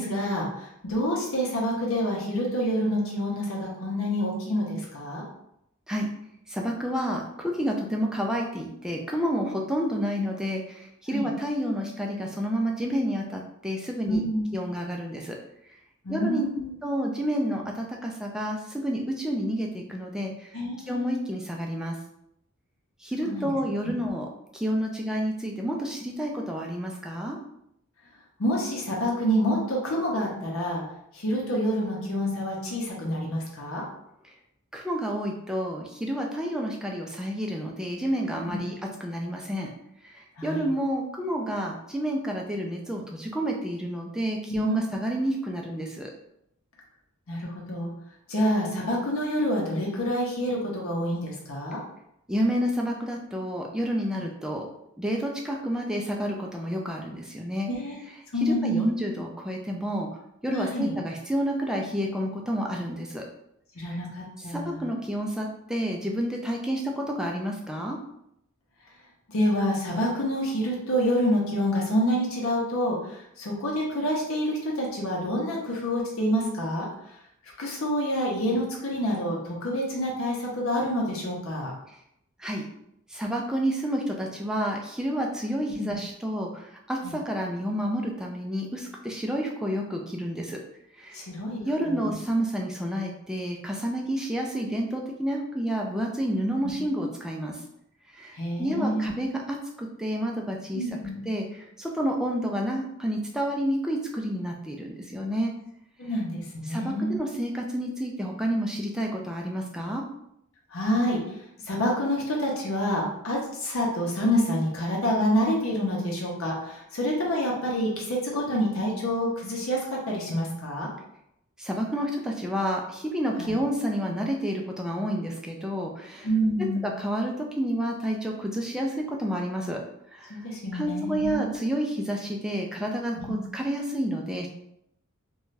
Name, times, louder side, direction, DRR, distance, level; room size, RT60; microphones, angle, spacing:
voice 1, 0.0-5.2 11.1-11.3 14.0-14.5 16.0-16.7 20.5-20.9 23.2-23.5 28.4-30.8 31.1-33.8 38.5-38.6 40.4-40.7 44.5-44.8 47.3-47.9 48.3-51.8 57.7-58.0 58.3-58.9 60.5-60.9 63.8-64.8 69.3-76.9 77.6-81.7 85.7-86.0 87.0-87.1 91.1-92.0 96.6-96.7 98.3-99.1 100.7-101.2 106.0-107.2 110.7-111.2 111.6-120.9 123.4-123.5 126.2-126.9 130.3-131.5 133.2-133.4, equal, 65° left, -2 dB, 0.7 m, -27 dB
voice 2, 6.5-14.2 14.5-15.4 16.1-16.4 16.8-20.5 20.9-22.0 23.0-24.3 24.5-27.4 34.7-38.7 39.0-39.7 40.0-40.1 40.4-46.1 52.3-54.7 55.0-57.7 58.4-60.1 60.4-63.2 63.9-64.0 64.5-68.0 82.4-82.6 83.1-90.6 91.0-91.2 91.6-97.6 98.1-100.8 101.3-105.5 106.7-110.0 121.6-126.3 126.8-129.8 130.1-130.3 130.7-134.5, equal, 5° right, -1 dB, 0.3 m, -29 dB
2.6 x 2.3 x 3.1 m, 0.77 s
head